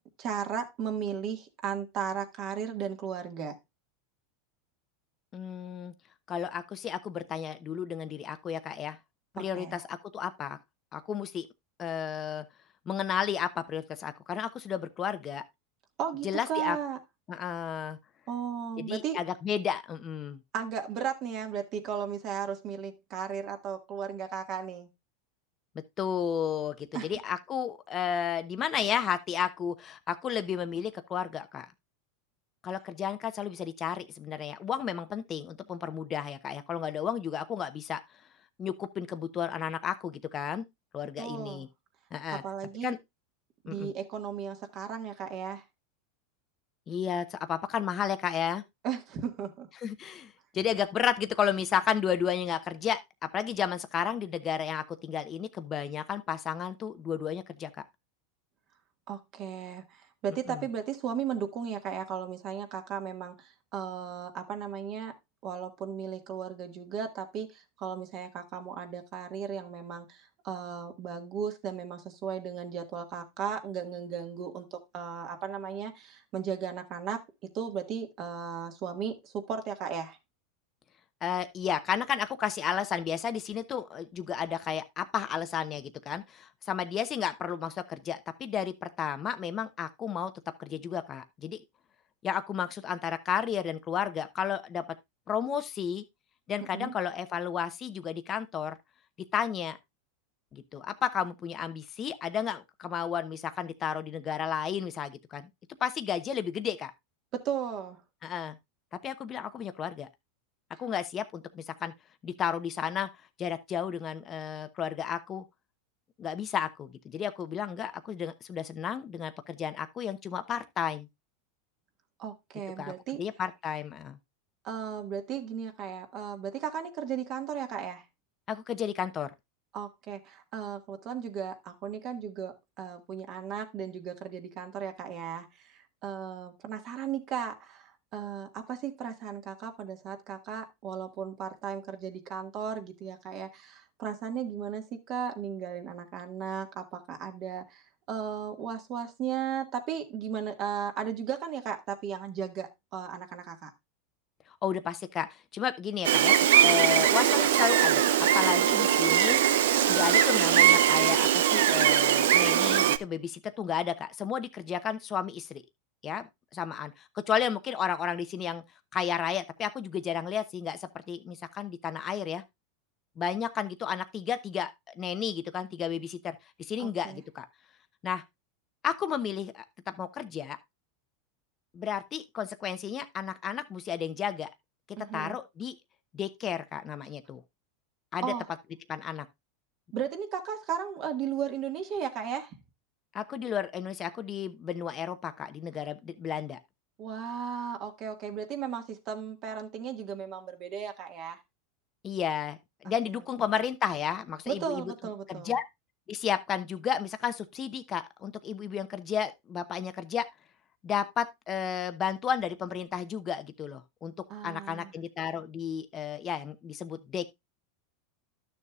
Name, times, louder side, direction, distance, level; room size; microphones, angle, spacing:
voice 1, 0.2-3.5 9.4-9.8 16.0-17.0 18.3-19.2 20.5-24.9 26.9-27.1 41.2-41.7 42.3-42.9 43.6-45.6 48.8-49.7 59.1-65.1 65.4-77.2 77.5-80.2 96.7-96.9 107.3-108.0 110.7-110.8 122.2-123.2 124.6-128.0 129.7-153.7 176.8-177.2 185.0-185.4 188.2-188.5 189.9-192.6 197.0-201.4 202.9-203.0 204.5-205.5 214.3-214.9, right 8 dB, 45° right, 1.8 m, -36 dB
voice 2, 5.3-5.9 6.3-9.0 9.3-10.6 10.9-11.5 11.8-12.4 12.9-15.4 16.2-16.8 17.3-18.0 18.8-20.4 26.0-31.7 32.6-38.0 38.6-40.7 40.9-41.7 42.1-42.4 42.8-43.0 43.7-43.9 46.9-48.6 49.8-57.9 60.5-60.6 81.2-90.3 90.6-91.6 92.2-94.8 95.3-96.0 96.5-98.8 99.3-99.8 100.5-105.5 105.8-106.9 108.2-108.6 109.0-110.1 110.8-111.9 112.2-113.1 113.4-115.4 116.2-121.1 122.8-122.9 123.2-124.2 128.5-129.3 154.6-159.4 159.9-165.6 166.0-166.3 166.5-168.6 168.9-172.4 173.2-174.7 175.0-177.5 178.0-178.2 178.8-180.6 181.7-184.5 184.9-185.7 186.1-187.4 188.1-188.3 188.9-189.3 193.1-196.6 202.0-204.9 205.3-205.6 206.1-210.3 210.8-214.1 214.4-217.3, left 8 dB, 30° left, 0.8 m, -32 dB
Gull seagull, 156.0-163.0, right 11 dB, 80° right, 0.5 m, -21 dB
12.0 x 6.8 x 2.4 m
supercardioid pair, 120°, 0 cm